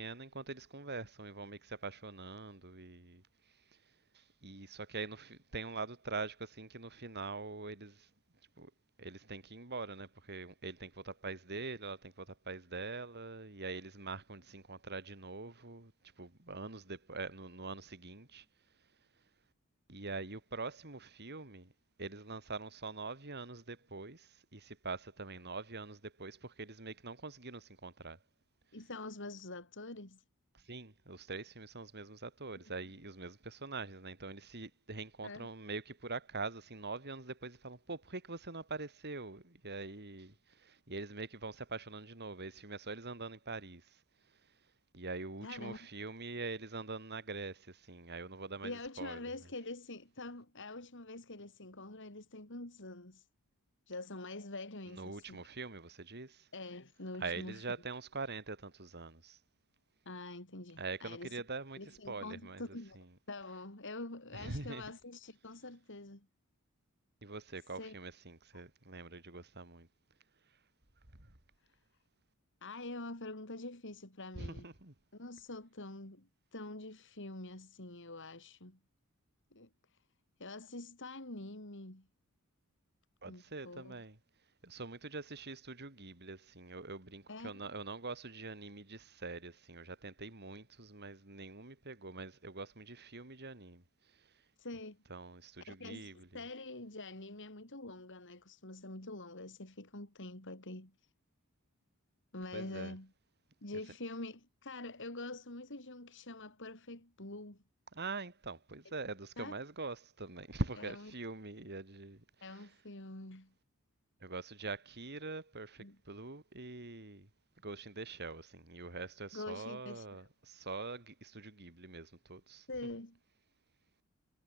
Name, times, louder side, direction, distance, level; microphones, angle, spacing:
voice 1, 0.0-3.2 4.1-8.1 8.6-8.7 9.0-15.9 16.2-18.5 19.9-21.7 22.0-28.2 30.5-44.0 44.9-49.3 55.0-56.5 57.2-59.4 60.8-62.6 64.3-64.8 67.2-69.9 71.2-71.3 74.4-74.9 83.2-84.2 84.6-93.8 94.2-94.3 95.1-96.4 102.5-102.9 107.9-112.2 114.2-117.3 117.6-122.7, right 3 dB, 50° right, 3.8 m, -44 dB
voice 2, 28.7-30.2 35.2-35.5 45.4-45.8 48.6-53.3 53.9-55.4 56.5-57.6 60.0-61.4 61.8-63.0 63.3-66.3 67.7-67.9 68.5-68.6 72.6-74.7 75.1-78.8 79.5-79.7 80.4-82.1 83.3-84.0 87.3-87.5 94.6-95.0 95.7-100.9 102.3-103.1 103.6-107.6 108.8-108.9 109.4-109.5 110.8-111.1 112.4-113.5 115.8-116.0 119.3-120.1 122.7-123.2, left 2 dB, 55° left, 4.5 m, -46 dB
head